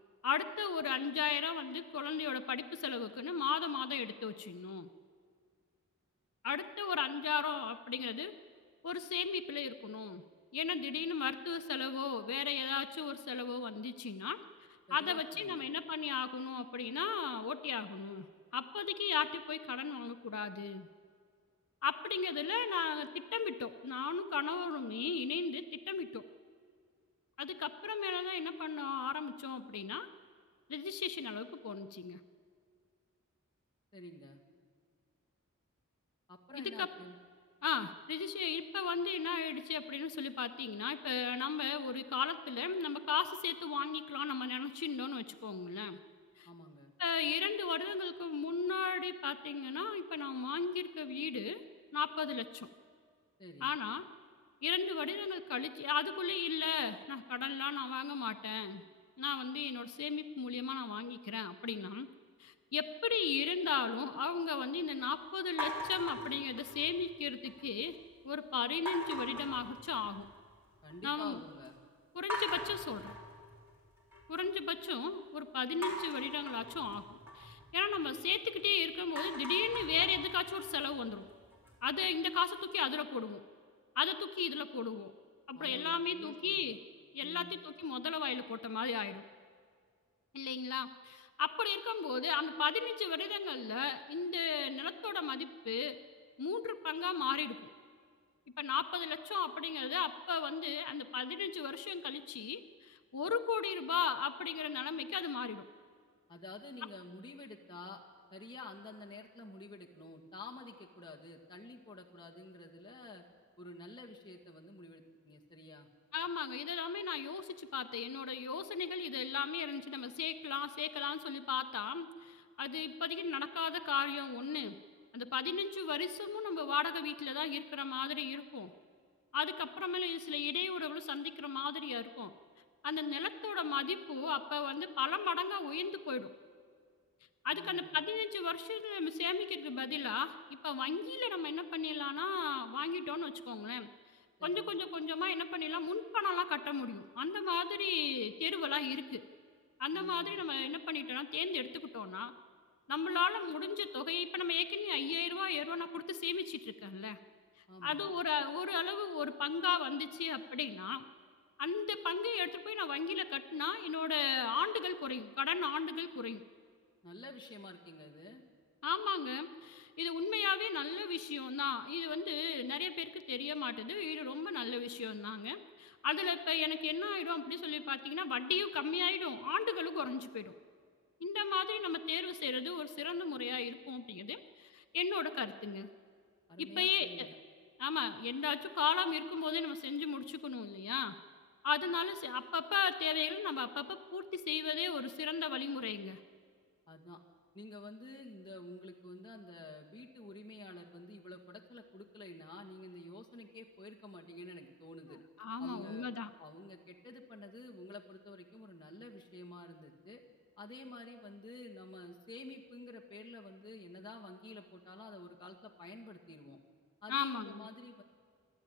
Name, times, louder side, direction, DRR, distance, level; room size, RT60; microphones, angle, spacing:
voice 1, 0.2-4.9 6.4-8.4 8.8-10.2 10.5-14.4 14.9-20.9 21.8-26.2 27.4-30.1 30.7-32.2 36.5-36.9 37.6-46.0 46.4-46.5 47.0-51.6 51.9-52.7 53.6-54.0 54.6-58.8 59.2-62.1 62.4-67.9 68.2-70.3 71.0-71.4 72.1-73.1 74.3-81.3 81.8-83.4 84.0-85.1 85.5-86.8 87.1-89.3 90.3-96.0 96.4-97.6 98.6-105.7 116.1-124.8 125.1-128.7 129.3-132.3 132.8-136.3 137.4-143.9 144.4-149.2 149.8-152.3 152.9-157.2 157.8-161.1 161.6-166.4 168.8-180.5 181.2-185.9 186.6-187.3 187.8-191.2 191.6-196.2 205.4-206.3 217.1-217.7, left 7 dB, 85° left, 10 dB, 0.7 m, -36 dB
voice 2, 14.9-15.6 33.9-34.4 36.3-37.2 46.5-46.9 53.4-53.7 70.8-71.8 85.5-86.8 87.2-87.6 106.3-108.0 108.3-113.2 113.6-115.9 137.5-138.0 144.4-144.7 149.9-150.3 157.7-158.1 167.0-168.4 186.5-187.4 196.9-197.2 197.5-205.2 205.6-206.1 206.4-210.2 210.6-216.6 217.0-218.0, left 2 dB, 20° left, -2 dB, 1.9 m, -50 dB
sound 1, 65.6-67.1 67.4-68.0 68.9-70.4 70.7-71.3 71.6-71.7 72.3-74.4 75.8-78.6 79.0-81.9, left 1 dB, 10° right, 4.1 m, -43 dB
28.0 x 12.5 x 9.2 m, 2.1 s
head